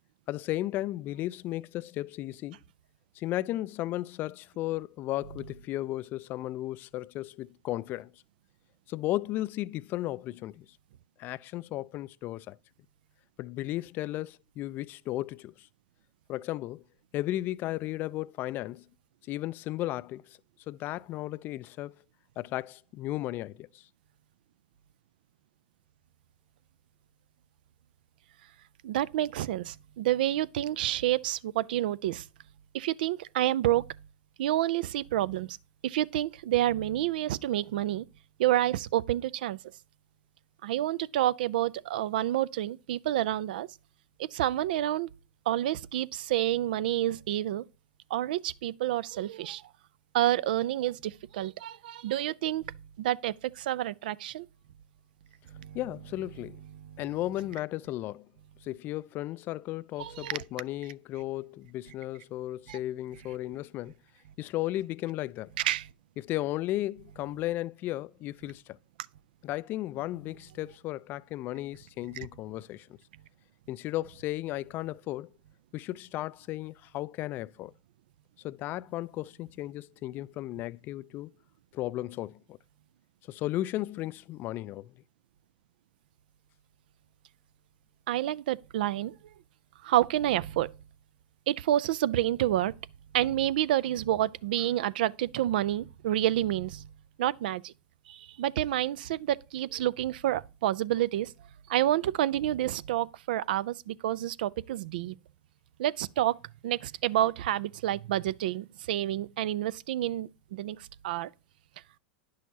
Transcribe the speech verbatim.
At the same time, beliefs makes the steps easy. So imagine someone search for work with fear versus someone who searches with confidence. So both will see different opportunities. Actions opens doors actually, but beliefs tell us you which door to choose. For example, every week I read about finance, so even simple articles. So that knowledge itself attracts new money ideas. That makes sense. The way you think shapes what you notice. If you think I am broke, you only see problems. If you think there are many ways to make money, your eyes open to chances. I want to talk about uh, one more thing people around us. If someone around always keeps saying money is evil, or rich people are selfish, or earning is difficult, do you think that affects our attraction? Yeah, absolutely. Environment matters a lot. So if your friend circle talks about money, growth, business, or savings or investment, you slowly become like them. If they only complain and fear, you feel stuck. And I think one big steps for attracting money is changing conversations. Instead of saying I can't afford, we should start saying how can I afford? So that one question changes thinking from negative to problem solving mode. So solutions brings money normally. I like that line. How can I afford? It forces the brain to work, and maybe that is what being attracted to money really means. Not magic, but a mindset that keeps looking for possibilities. I want to continue this talk for hours because this topic is deep. Let's talk next about habits like budgeting, saving, and investing in the next hour.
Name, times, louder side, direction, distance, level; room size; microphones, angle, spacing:
voice 1, 0.3-2.6 3.2-8.1 8.9-10.7 11.2-12.6 13.4-15.7 16.3-16.8 17.1-18.8 19.3-20.4 20.7-21.9 22.4-23.9 55.7-56.6 57.0-58.3 58.6-63.9 64.4-65.5 66.2-68.8 69.4-72.9 73.7-75.3 75.7-77.7 78.4-81.3 81.7-82.6 83.3-84.9, left 15 dB, 40° left, 0.3 m, -35 dB
voice 2, 28.8-32.3 32.7-34.0 34.4-35.6 35.8-38.1 38.4-39.6 40.6-43.7 44.2-45.1 45.5-47.7 48.1-49.6 50.1-54.5 55.5-55.8 56.7-57.0 60.0-60.4 62.7-62.8 65.6-65.9 88.1-89.2 89.8-90.7 91.5-92.7 93.1-96.9 97.2-97.7 98.1-101.3 101.7-105.1 105.8-106.4 106.6-111.3, right 13 dB, 75° right, 0.4 m, -29 dB
10.0 x 6.3 x 2.8 m
hypercardioid pair, 115°, 5 cm